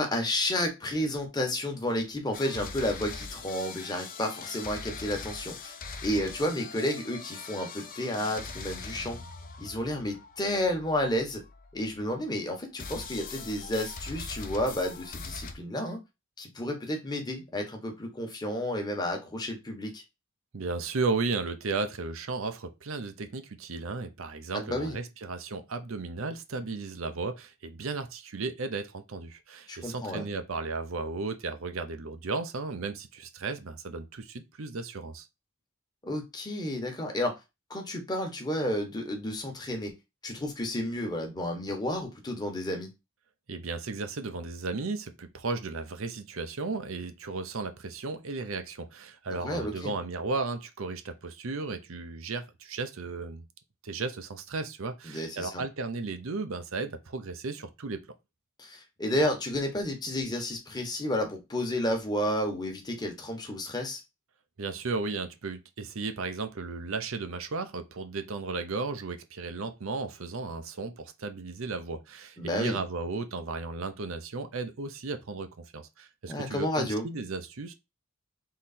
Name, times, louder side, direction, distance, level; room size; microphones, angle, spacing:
voice 1, 0.0-5.7 6.0-9.2 9.6-11.4 11.7-16.0 16.4-20.0 24.5-25.0 29.7-30.3 36.0-37.3 37.7-39.9 40.2-42.9 49.3-49.9 55.0-55.6 58.6-64.0 72.4-72.8 76.3-77.0, left 1 dB, 20° left, 1.1 m, -31 dB
sound 1, 2.3-12.3 12.8-15.5, left 4 dB, 40° left, 0.7 m, -42 dB
voice 2, 20.5-35.3 43.5-53.4 53.8-58.0 64.6-77.7, right 3 dB, 70° right, 0.7 m, -35 dB
4.0 x 3.2 x 4.1 m
head